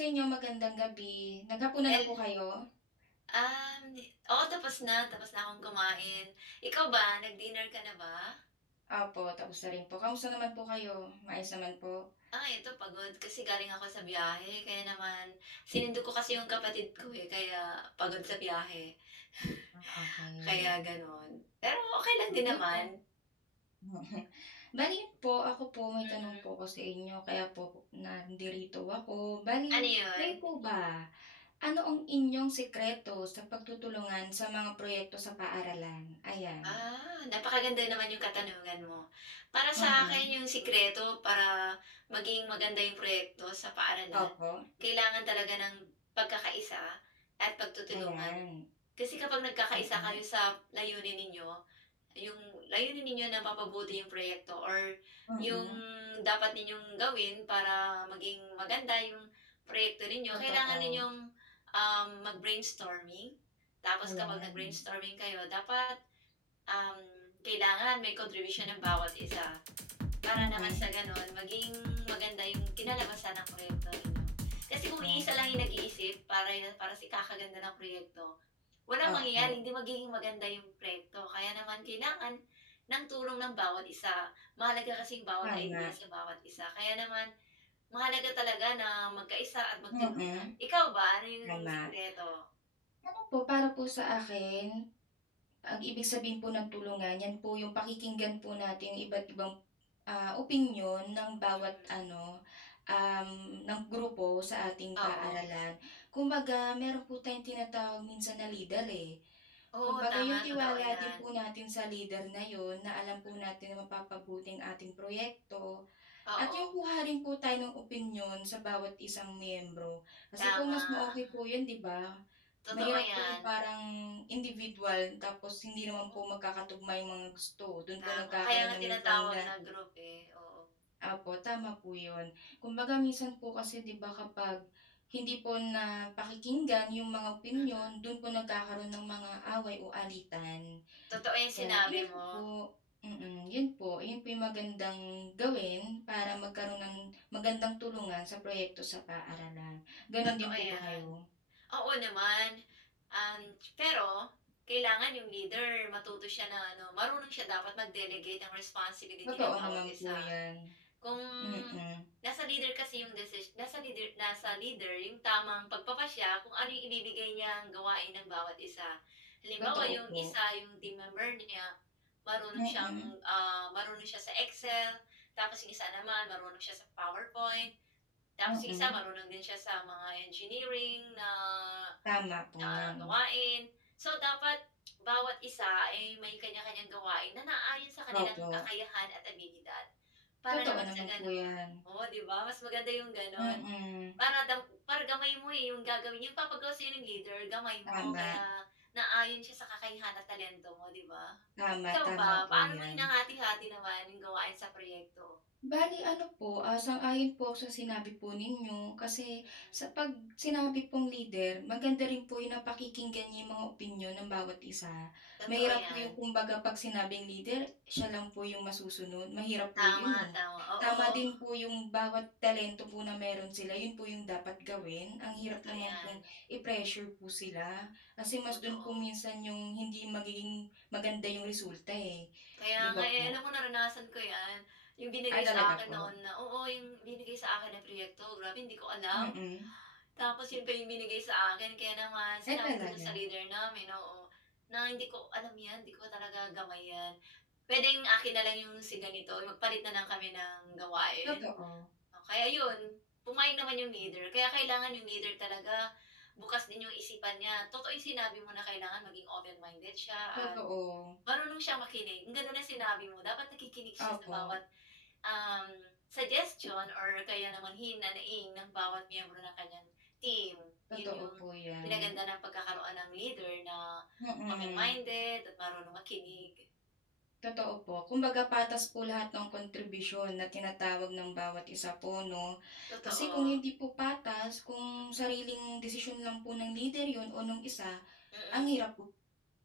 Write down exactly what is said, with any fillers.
Sa inyo magandang gabi. Naghapunan na Hel po kayo? um, oo tapos na, tapos na akong kumain. Ikaw ba, nag-dinner ka na ba? Opo, tapos na rin po. Kamusta naman po kayo? Maayos naman po? Ah, ito pagod kasi galing ako sa biyahe. Kaya naman, sinundo ko kasi yung kapatid ko eh, kaya pagod sa biyahe. Kaya Okey. gano'n. Pero okey lang din Sige po. naman. Bale yun po, ako po may tanong Mm. po ako sa inyo kaya po nandirito ako. Bale, Ano kayo yun? po ba, ano ang inyong sikreto sa pagtutulungan sa mga proyekto sa paaralan? Ayan. Ah, napakaganda naman yung katanungan mo. Para sa Mm. akin yung sikreto para maging maganda yung proyekto sa paaralan, Opo. kailangan talaga ng pagkakaisa at pagtutulungan. Ayan. Kasi kapag nagkakaisa kayo Mm. sa layunin ninyo, yung layunin ninyo na mapabuti yung proyekto or yung Mm. dapat ninyong gawin para maging maganda yung proyekto ninyo, kailangan Totoo. ninyong um, mag-brainstorming. Tapos kapag Ayan. nag-brainstorming kayo, dapat um, kailangan may contribution ng bawat isa. Para naman Mm. sa gano'n, maging maganda yung kinalabasan ng proyekto ninyo. Kasi kung iisa lang yung nag-iisip para, para sa ikakaganda ng proyekto, walang mangyayari, Opo. hindi magiging maganda yung proyekto. Kaya naman kailangan ng tulong ng bawat isa. Mahalaga kasi yung bawat idea Tama. sa bawat isa. Kaya naman, mahalaga talaga na magkaisa at magtulungan. Mm. Ikaw ba, ano yung Tama. sikreto? Ano po, para po sa akin, ang ibig sabihin po ng tulungan, yan po yung pakikinggan po natin yung iba't ibang ah, opinyon ng bawat Mm. ano, um, ng grupo sa ating Oo. paaralan. Kumbaga, meron po tayong tinatawag minsan na leader eh. Oo, Kumbaga yung tama. Totoo tiwala din yan. po natin sa leader na yun, na alam po natin na mapapabuti ang ating proyekto. At yung Oo. kuha rin po tayo ng opinyon sa bawat isang miyembro. Kasi po mas Tama. ma-okey po yun, 'di ba? Totoo Mahirap po yung yan. parang individual tapos hindi naman po magkakatugma yung mga gusto. Dun po Tama. Kaya nagkakaroon nga ng minsan tinatawag na na group eh, oo. Opo, tama po yun. Kumbaga minsan po kasi 'di ba kapag hindi po napakikinggan yung mga Mm. opinyon, dun po nagkakaroon ng mga away o alitan. Totoo yung Kaya sinabi yun mo. po, mm, yun po, yun po yung magandang gawin para magkaroon ng magandang tulungan sa proyekto sa paaralan. Gano'n din Totoo po ba yan. kayo? Oo naman. Um, pero kailangan yung leader matuto siya na ano, marunong siya dapat mag-delegate ng responsibility ng Totoo bawat naman po isa. yan. Kung Mm. nasa leader kasi yung desis nasa leader nasa leader yung tamang pagpapasya kung ano yung ibibigay niyang gawain ng bawat isa. Halimbawa, Totoo yung po. isa, yung team member niya, marunong siyang, Mm. ah, marunong siya sa Excel, tapos yung isa naman marunong siya sa PowerPoint, tapos yung isa Mm. marunong din siya sa mga engineering na Tama po na yan. gawain. So, dapat bawat isa ay may kanya-kanyang gawain na naayon sa kanilang Opo. kakayahan at abilidad. Para Totoo naman sa naman po gano'n yan. oo, 'di ba, mas maganda yung gano'n. Mm. Para dam para gamay mo, eh, yung gagawin yung papagawa sa'yo ng leader, gamay mo Tama. kaya naayon siya sa kakayahan at talento mo, 'di ba? Tama, Ikaw tama ba, po paano mo yan. hinahati-hati naman yung gawain sa proyekto? Bale ano po, ah, sang-ayon po ako sa sinabi po ninyo kasi Mm. sa 'pag sinabi pong leader, maganda rin po yung napakikinggan niya yung mga opinyon ng bawat isa. Totoo Mahirap po yung yan. kumbaga 'pag sinabing leader, siya lang po yung masusunod, mahirap po yun, Tama, eh. tama. Tama Oo, din po yung bawat talento po na meron sila, yun po yung dapat gawin. Ang hirap totoo naman yan. pong i-pressure po sila kasi mas dun po Totoo. minsan yung hindi magiging maganda yung resulta, eh, Kaya 'di nga, ba eh, alam po? mo naranasan ko 'yan. Yung Ay binigay sa talaga akin po? noon na oo, yung binigay sa akin na proyekto, grabe hindi ko alam. Mm. Tapos yun pa yung binigay sa akin kaya naman Ay sinabi ko dun sa talaga? leader namin, oo, na hindi ko alam 'yan, hindi ko talaga gamay 'yan. Puwedeng akin na lang yung si ganito, magpalit na lang kami ng gawain. Totoo. Oh, kaya yun, pumayag naman yung leader. Kaya kailangan yung leader talaga bukas din yung isipan niya. Totoo yung sinabi mo na kailangan maging open-minded siya at Totoo. marunong siyang makinig. Ang ganda ng sinabi mo, dapat nakikinig siya sa Opo. bawat, um, suggestion or kaya naman hinanaing ng bawat miyembro ng kanyang team. Yun Totoo yung po yan. pinaganda ng pagkakaroon ng leader na Mm. open-minded at marunong makinig. Totoo po. Kumbaga patas po lahat ng kontribusyon na tinatawag ng bawat isa po 'no. Kasi kung Totoo. hindi po patas, kung sariling desisyon lang po ng leader 'yun o nung isa, ang Mm. hirap po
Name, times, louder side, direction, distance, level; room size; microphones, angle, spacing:
voice 1, 0.0-2.7 8.9-12.0 19.7-20.7 22.5-22.8 23.8-27.7 27.9-29.8 30.2-36.8 39.8-40.3 44.1-44.6 47.9-48.6 49.7-50.2 55.3-55.8 60.3-61.0 64.0-64.8 70.3-70.9 75.0-75.7 79.0-79.5 85.4-85.9 89.9-90.5 91.4-92.3 93.0-94.8 95.6-99.5 100.1-122.2 122.7-129.5 131.0-141.2 141.6-142.0 142.3-142.7 143.0-150.5 150.8-151.3 159.2-160.7 161.4-162.1 169.7-170.3 172.5-173.1 178.5-178.9 182.0-183.1 188.1-188.6 190.5-191.8 193.4-194.1 197.8-198.4 201.6-203.0 205.6-220.3 220.6-233.3 235.3-236.1 239.1-239.7 242.5-243.2 251.2-251.9 260.3-261.2 264.0-264.5 271.0-272.1 274.2-274.9 277.4-289.0, left 2 dB, 50° left, 0.8 m, -38 dB
voice 2, 3.3-8.4 12.3-23.0 26.0-26.4 29.7-30.3 36.6-44.3 44.8-45.8 46.2-47.0 47.4-48.4 49.0-51.8 52.1-63.3 63.8-66.0 66.7-69.6 70.2-78.3 78.9-87.3 87.9-90.4 90.7-91.7 91.9-92.4 105.0-105.4 109.7-111.2 116.2-116.7 120.4-121.2 122.6-123.4 128.0-130.6 137.5-137.9 141.1-142.4 150.4-151.1 151.7-152.8 153.1-153.5 153.8-154.3 154.7-159.3 159.6-159.8 160.0-160.3 161.0-161.8 162.2-171.7 172.2-177.7 178.4-181.9 182.6-183.7 184.0-184.6 185.1-188.3 188.6-189.8 190.4-191.6 191.9-193.6 194.2-198.6 198.9-201.4 201.9-205.3 215.4-216.0 219.8-221.2 225.7-226.1 228.7-229.0 232.6-239.3 239.6-244.3 244.7-247.4 247.7-251.4 252.2-252.9 253.3-260.6 261.3-269.8 270.2-271.4 271.8-274.0 274.6-276.5 282.9-283.6 288.3-288.7, left 2 dB, 30° left, 1.1 m, -37 dB
sound 1, 68.8-76.2, right 1 dB, 55° right, 0.6 m, -39 dB
3.1 x 2.1 x 2.3 m
head